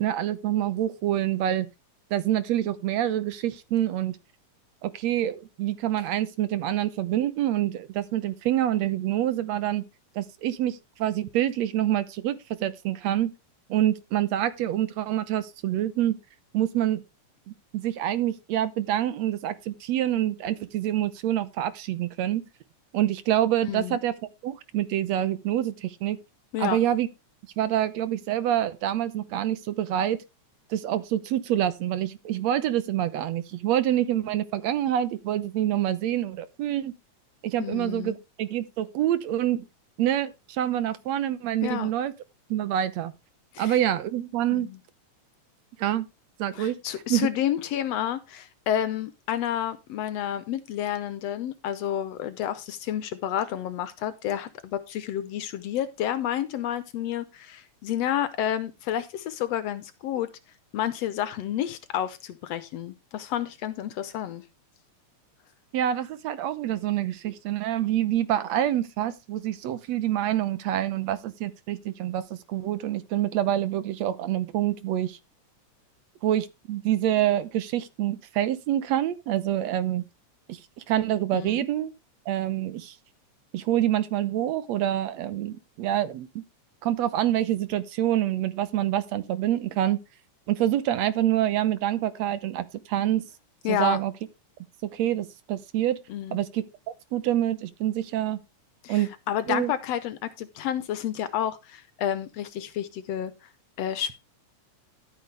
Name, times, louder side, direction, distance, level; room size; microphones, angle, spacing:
voice 1, 0.0-1.7 2.1-4.2 4.8-9.8 10.2-13.3 13.7-16.2 16.5-17.0 17.5-22.4 22.9-24.1 24.4-26.2 26.6-27.1 27.6-30.2 30.7-36.9 37.4-39.7 40.0-42.1 42.5-43.1 43.6-44.7 45.8-46.1 46.4-46.8 47.1-47.3 65.7-75.2 76.2-80.1 80.5-80.6 80.9-81.9 82.3-83.0 83.5-86.4 86.8-90.0 90.5-93.2 93.7-94.1 94.9-96.0 96.3-96.6 97.1-98.4 98.9-99.1 99.5-99.7, right 12 dB, 70° right, 2.0 m, -26 dB
voice 2, 23.7-24.0 26.5-26.8 37.6-38.2 41.6-41.9 43.5-43.8 44.5-44.8 46.5-60.3 60.7-64.4 81.3-81.7 93.6-94.0 96.1-96.4 98.8-103.3 103.8-104.1, left 11 dB, 70° left, 1.8 m, -30 dB
12.0 x 9.1 x 3.3 m
omnidirectional pair, 3.3 m